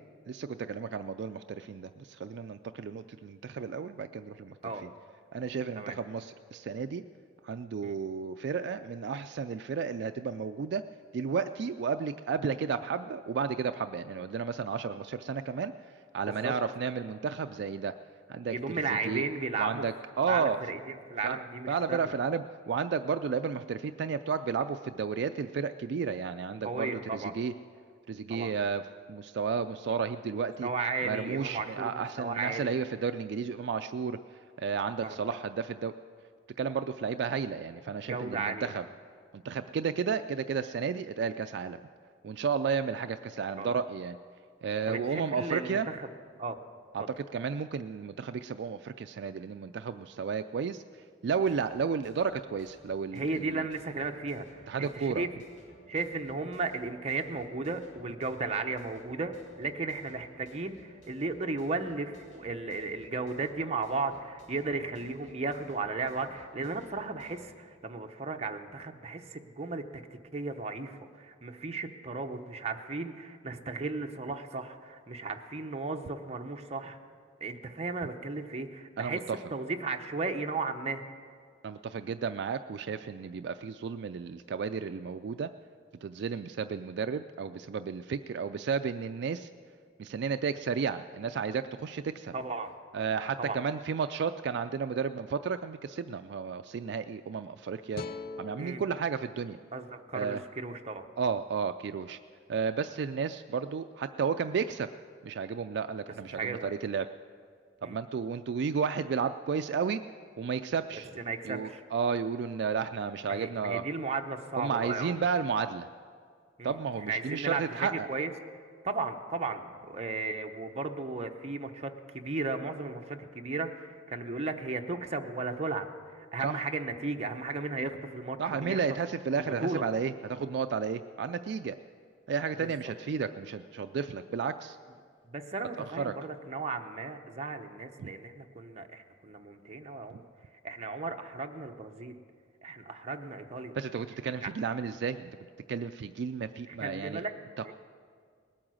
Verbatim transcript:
لسه كنت اكلمك على موضوع المحترفين ده، بس خلينا ننتقل لنقطة المنتخب الاول بعد كده نروح للمحترفين. اه انا شايف ان تمام. منتخب مصر السنة دي عنده مم. فرقة من احسن الفرق اللي هتبقى موجودة دلوقتي، وقبل قبل كده بحبة وبعد كده بحبة، يعني نقعد لنا مثلا عشرة خمستاشر سنة كمان على ما نعرف بالظبط، نعمل منتخب زي ده. عندك يضم تريزيجيه، لاعبين بيلعبوا وعندك في اعلى اه فرقتين في في العالم، دي في مش اعلى فرق في سهله. العالم، وعندك برضو اللعيبه المحترفين التانية بتوعك بيلعبوا في الدوريات الفرق كبيره، يعني عندك برضو قويه طبعا. تريزيجيه تريزيجيه طبعا آه، في مستواه مستوى رهيب دلوقتي. مستوى عالي، امام مرموش من عاشور احسن مستوى من احسن لعيبه في عالي. الدوري الانجليزي، امام عاشور. آه، عندك برضه صلاح هداف الدوري. بتتكلم برضو في لعيبه هايله يعني، فانا شايف ان جوده المنتخب عاليه. منتخب كده كده كده كده السنه دي اتقال كاس عالم، وان شاء الله يعمل حاجه في كاس ان العالم، ده شاء الله. رايي يعني. آه، طب انت شايف وامم ال- افريقيا المنتخب؟ اه اتفضل. اعتقد كمان ممكن المنتخب يكسب امم افريقيا السنه دي، لان المنتخب مستواه كويس. لو الل- لو الاداره كانت كويسه، لو ال- هي دي اللي انا ال- لسه كلامك فيها. اتحاد انت الكوره. شايف شايف ان هما الامكانيات موجوده والجوده العاليه موجوده، لكن احنا محتاجين اللي يقدر يولف ال- ال- الجودات دي مع بعض، يقدر يخليهم ياخدوا على لعب بعض. لان انا بصراحه بحس لما بتفرج على المنتخب بحس الجمل التكتيكيه ضعيفه، مفيش الترابط، مش عارفين نستغل صلاح صح، مش عارفين نوظف مرموش صح. انت فاهم انا بتكلم في ايه؟ انا بحس متفق التوظيف عشوائي نوعا ما. انا متفق جدا معاك، وشايف ان بيبقى فيه ظلم للكوادر الموجوده، بتتظلم بسبب المدرب او بسبب الفكر او بسبب ان الناس مستنيه نتائج سريعه، الناس عايزاك تخش تكسب. طبعا آه، حتى كمان طبعا. في ماتشات كان عندنا مدرب من فتره كان بيكسبنا، ما هو واصلين نهائي امم افريقيا، عم عاملين كل امم حاجه في الدنيا. قصدك كارلوس اه كيروش طبعا. اه, آه كيروش. آه بس الناس برضو حتى هو كان بيكسب مش عاجبهم، لا قال لك احنا بس مش مش عاجبنا طريقه عاجبهم. اللعب. طب ما امم انتوا وانتوا يجي واحد بيلعب كويس قوي وما يكسبش، بس ما يقول يكسبش. اه يقولوا ان لا احنا مش ما هي ما هي عاجبنا. دي المعادله هم الصعبه بقى يا عايزين عمر. بقى المعادله. طب ما هو مم. احنا مش دي مش عايزين شرط نلعب بشكل تتحقق. كويس. طبعا طبعا. آه وبرضو في ماتشات كبيره، معظم الماتشات الكبيره كان بيقول لك هي تكسب ولا تلعب، اهم صح حاجه النتيجه، اهم حاجه مين هيخطف الماتش صح. مين ومين اللي يخطف هيتحاسب في الاخر؟ هتحاسب على البطوله. ايه؟ هتاخد نقط على ايه؟ على النتيجه. اي حاجه تانية مش بالظبط. هتفيدك ومش هت- مش هتضيف لك، بالعكس بس انا متفاهم هتاخرك. برضك نوعا ما زعل الناس، لان احنا كنا احنا كنا ممتعين قوي يا عمر. احنا يا عمر احرجنا البرازيل، احنا احرجنا ايطاليا. بس انت كنت بتتكلم في جيل عامل ازاي؟ انت كنت بتتكلم في جيل ما في ما خلي يعني بالك. انت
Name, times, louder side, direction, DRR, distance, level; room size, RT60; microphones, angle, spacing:
voice 1, 0.3-4.9 5.3-7.0 7.4-10.8 11.1-15.7 16.1-17.9 18.3-19.2 19.6-20.6 21.2-21.4 21.7-27.5 28.1-28.8 29.1-30.7 31.0-35.9 36.6-38.8 39.3-41.8 42.2-44.2 44.6-45.9 46.9-50.8 51.2-53.7 54.7-55.2 79.0-79.4 81.6-85.5 86.0-89.5 90.0-92.3 92.9-98.0 98.4-99.6 100.1-100.4 101.2-102.2 102.5-104.9 105.2-107.1 107.8-110.0 110.4-111.1 111.4-113.8 114.6-115.9 116.6-118.1 126.4-126.6 128.4-131.8 132.3-134.8 136.0-136.1 138.0-138.1 143.8-145.4 145.7-147.2 147.6-147.7, right 6 dB, 65° right, 9 dB, 0.3 m, -32 dB
voice 2, 18.4-19.8 20.3-22.2 26.6-27.3 28.3-28.5 30.6-32.7 35.0-35.2 38.1-38.7 43.6-43.8 44.9-46.1 46.4-46.6 47.0-47.1 53.1-55.3 55.9-70.0 70.3-77.0 77.4-79.2 79.5-81.0 92.3-92.7 93.4-93.6 98.6-98.8 99.7-101.1 106.3-106.7 107.8-108.0 111.1-111.8 113.3-115.1 116.6-117.6 117.9-118.3 118.8-128.8 129.6-129.8 132.6-132.9 135.3-140.3 140.6-142.1 142.6-143.8 144.4-144.5 146.7-147.3 147.6-147.7, right 3 dB, 35° right, 5 dB, 0.8 m, -35 dB
sound 1, 51.3-67.5, equal, 85° left, 2.4 m, -57 dB
sound 2, 97.9-101.1, left 3 dB, 55° left, 0.5 m, -45 dB
19.5 x 8.7 x 6.3 m, 2.1 s
head